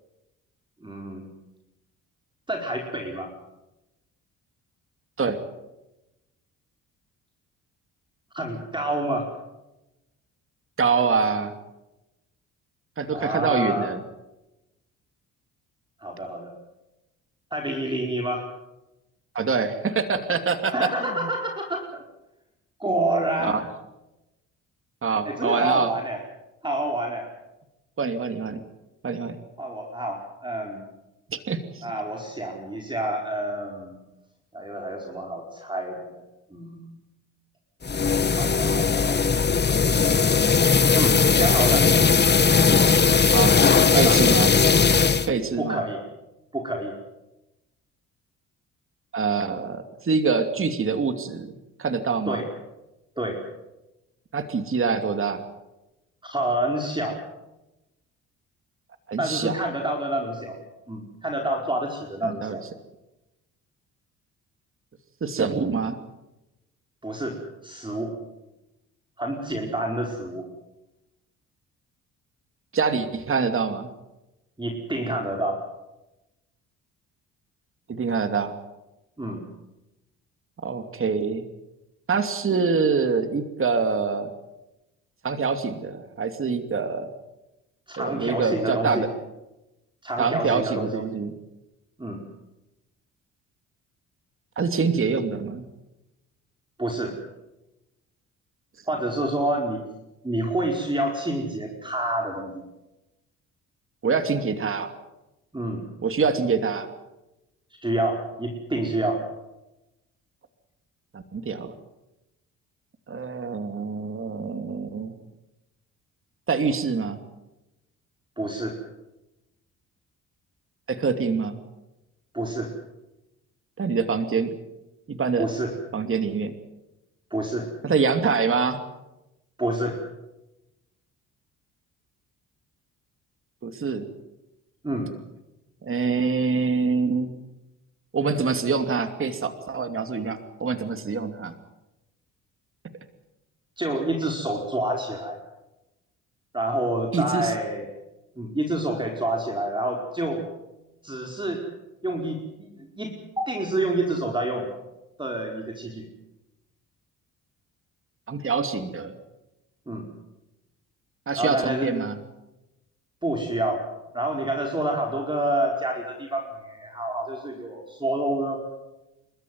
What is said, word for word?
嗯，在台北嘛，对，很高嘛，高啊，看都可以看到云啊，的。好的好的，台北一零一吗？啊，对，果然，啊哎，啊，这个很好玩玩了，哎，好好玩哎。换你换你换你换你换你，啊，我好，嗯，啊，我想一下，嗯，还有还有什么好猜的？嗯，嗯，想好了，好，可以吃吗？可以吃吗？不可以，不可以，呃，是一个具体的物质，看得到对，吗？对，它体积大概多大？很小，很但是是看得小，到的那种小，嗯，看得到抓得起的那种小，看得到很小，是生物吗？不是食物，很简单的食物，家里看得到吗？一定看得到，一定看得到。嗯，OK，它是一个长条形的，还是一个有有一个比长条形的东西，较大的长条形的东长条形的东西？西，嗯，它是清洁用的吗？不是，或者是说你你会需要清洁它的东西，我要清洁它哦，嗯，我需要清洁它。需要，一定需要，长条，嗯，在浴室吗？不是，在客厅吗？不是，在你的房间，一般不的房是，间里面。不是，那在阳台吗？不是，不是。嗯，嗯，我们怎么使用它？可以稍稍微描述一下我们怎么使用它。就一只手抓起来，然后一只再，嗯，一只手可以抓起来，然后就只是用一一定是用一只手在用的一个器具，长条形的，嗯，它需要然后刚才充电吗？不需要，然后你刚才说了好多个家里的地方，你好好像是有说漏了，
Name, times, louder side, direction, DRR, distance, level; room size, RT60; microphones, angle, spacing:
voice 1, 0.8-1.3 2.5-3.3 8.3-9.3 13.1-13.9 16.0-16.5 17.5-18.5 20.6-22.0 22.8-23.6 25.2-26.2 26.6-27.3 29.6-30.8 31.8-33.9 34.5-36.2 36.5-36.9 38.3-39.3 40.9-41.9 43.9-44.2 45.6-46.0 46.5-46.9 52.3-52.5 53.2-53.4 56.2-57.2 59.2-60.6 60.9-62.6 67.0-67.4 67.6-68.1 69.2-70.5 74.6-75.6 79.2-79.4 87.9-89.1 90.0-91.0 92.0-92.2 96.8-97.1 98.9-99.8 100.2-102.6 105.5-105.8 107.8-109.2 118.4-118.8 122.3-122.7 125.4-125.7 127.3-127.7 129.6-130.0 134.8-135.1 143.8-145.4 146.5-147.8 148.4-150.4 151.0-151.6 152.0-152.7 152.9-154.7 155.2-156.1 159.9-160.1 161.4-162.1 163.2-163.8 164.1-168.6, right 1 dB, 15° right, 1 dB, 4.9 m, -28 dB
voice 2, 10.8-11.5 13.0-14.0 19.3-20.9 21.2-21.3 23.4-23.6 25.0-25.9 28.0-28.6 29.0-29.4 31.3-31.9 43.3-43.5 44.0-44.5 45.3-45.8 49.1-51.5 51.8-52.4 54.3-55.4 59.1-59.6 62.2-62.6 65.2-66.0 72.7-73.9 77.9-78.6 80.6-81.5 82.1-84.3 85.2-87.1 88.0-89.1 90.2-91.3 94.6-95.6 104.0-104.9 106.0-106.9 111.1-111.7 113.1-115.1 116.5-117.2 120.9-121.6 123.8-124.6 125.1-125.5 125.9-126.5 127.8-128.8 133.6-134.0 135.8-137.3 138.1-141.5 147.1-147.5 158.3-159.1 161.3-162.1, right 5 dB, 40° right, 8 dB, 2.8 m, -25 dB
sound 1, 37.8-45.3, left 5 dB, 30° left, 1.5 m, -18 dB
29.5 x 14.0 x 9.5 m, 0.96 s
supercardioid pair, 70°, 33 cm